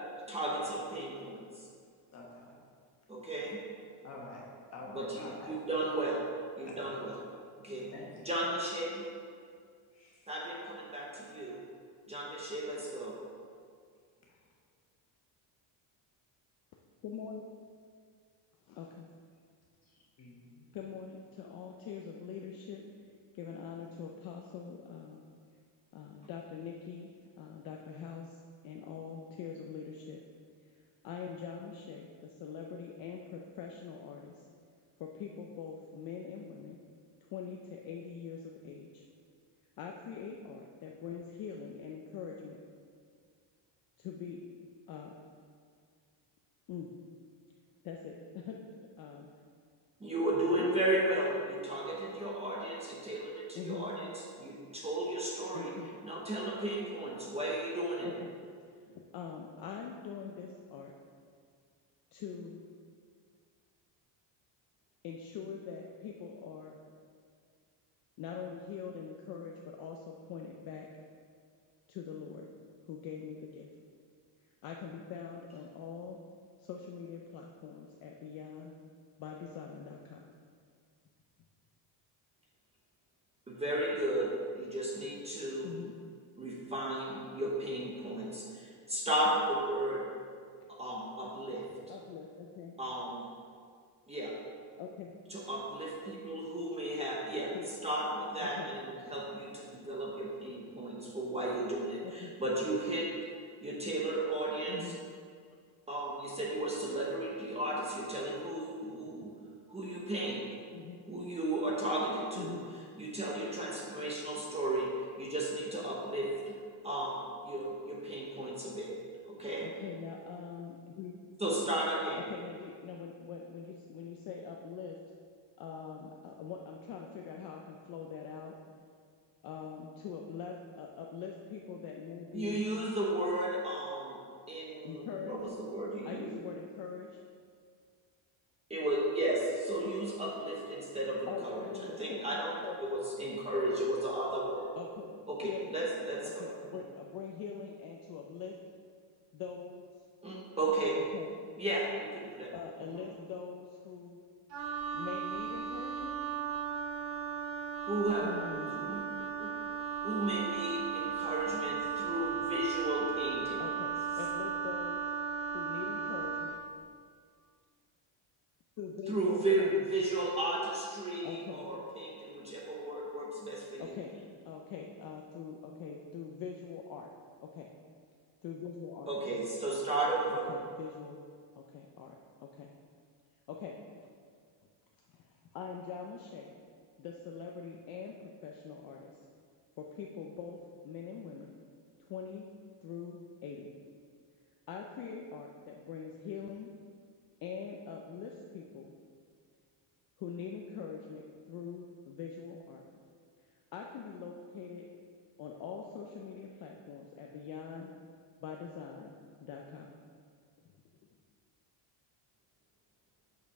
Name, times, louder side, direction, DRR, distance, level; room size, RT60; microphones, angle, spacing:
voice 1, 0.3-1.7 3.1-3.6 4.9-6.3 6.6-7.2 7.6-7.9 8.2-9.0 10.3-11.6 12.1-13.2 50.0-54.1 54.4-55.7 56.0-58.1 83.5-85.7 86.4-90.1 90.7-91.6 92.8-93.3 94.1-94.3 95.3-103.1 103.6-104.9 105.9-109.3 109.7-110.5 111.1-112.6 112.9-114.9 115.2-116.6 116.8-118.9 119.2-119.7 121.4-122.2 132.3-134.2 134.5-136.3 138.7-142.5 142.8-144.7 145.3-146.4 150.2-151.0 151.6-152.5 152.8-153.0 157.8-158.3 158.7-159.0 159.4-159.5 160.0-163.6 169.1-174.0 179.1-180.5, right 1 dB, 15° right, -4 dB, 0.8 m, -34 dB
voice 2, 2.1-2.6 4.0-4.4 4.7-5.5 6.6-7.0 7.9-8.2 9.9-10.3 14.2-14.4 19.8-20.7, left 2 dB, 30° left, -3 dB, 1.4 m, -48 dB
voice 3, 17.0-17.5 18.7-19.0 20.7-22.9 23.3-25.2 25.9-30.2 30.7-34.4 35.0-36.8 37.3-39.0 39.8-42.6 44.0-44.4 44.9-45.1 46.7-46.9 47.8-49.3 50.6-50.9 53.5-53.9 55.5-55.9 58.0-58.4 58.9-60.9 62.1-62.6 65.0-66.8 68.2-70.9 71.9-72.5 72.9-73.7 74.6-76.2 76.6-78.7 79.2-80.2 85.6-85.9 91.9-92.8 94.8-95.1 97.5-97.7 98.5-98.7 102.0-102.4 104.7-105.0 109.2-109.3 110.7-111.0 112.4-112.7 119.6-121.1 122.3-125.0 125.6-128.6 129.4-132.7 134.8-135.4 136.0-137.2 141.3-142.8 143.2-143.3 144.8-145.2 145.4-145.7 146.3-148.6 149.3-149.8 151.1-151.3 152.5-154.2 154.9-156.2 158.2-158.8 163.6-165.0 165.5-166.6 168.8-169.9 171.2-171.6 173.8-174.2 174.4-177.1 177.4-177.7 178.4-179.4 180.5-181.2 181.6-182.7 183.5-183.8 185.1-186.5 187.0-188.2 188.4-189.2 189.8-190.6 190.8-191.5 192.1-192.5 192.8-193.7 194.7-196.7 197.4-198.9 200.2-202.8 203.7-204.9 205.4-207.9 208.4-209.1 209.4-209.9, left 7 dB, 45° left, 1 dB, 0.6 m, -43 dB
Wind instrument woodwind instrument, 154.5-166.6, right 7 dB, 80° right, 1.3 m, -36 dB
6.6 x 5.9 x 5.4 m, 2.1 s
cardioid pair, 180°, 49 cm